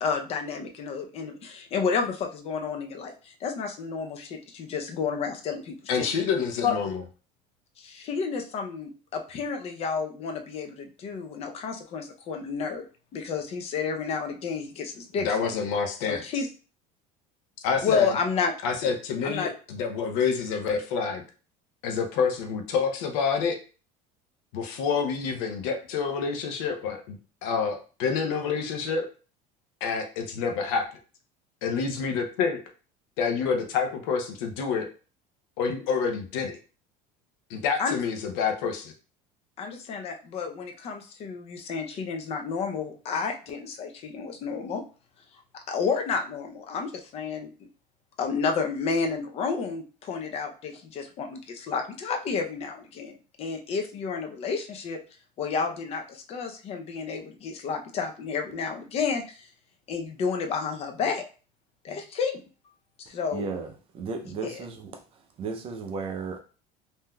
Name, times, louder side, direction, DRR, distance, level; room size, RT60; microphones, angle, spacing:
voice 1, 0.0-6.0 6.6-6.7 7.8-12.8 13.1-15.5 16.1-16.5 17.8-18.5 19.2-19.5 37.8-38.0 39.6-44.8 45.7-47.5 48.2-55.0 55.4-59.5 59.9-61.2 61.8-62.4 63.0-63.5 64.4-64.6, left 5 dB, 35° left, 5 dB, 0.5 m, -31 dB
voice 2, 5.9-7.0 15.2-16.4 17.6-18.2 18.6-21.2 21.8-23.6 24.5-29.1 29.8-30.9 31.6-32.6 33.2-34.9 35.6-36.6 37.5-38.9, left 5 dB, 80° left, 5 dB, 0.7 m, -28 dB
voice 3, 63.3-65.0 65.4-66.4, right 4 dB, 35° right, 6 dB, 0.5 m, -34 dB
3.5 x 2.7 x 2.2 m, 0.36 s
cardioid pair, 150°, 17 cm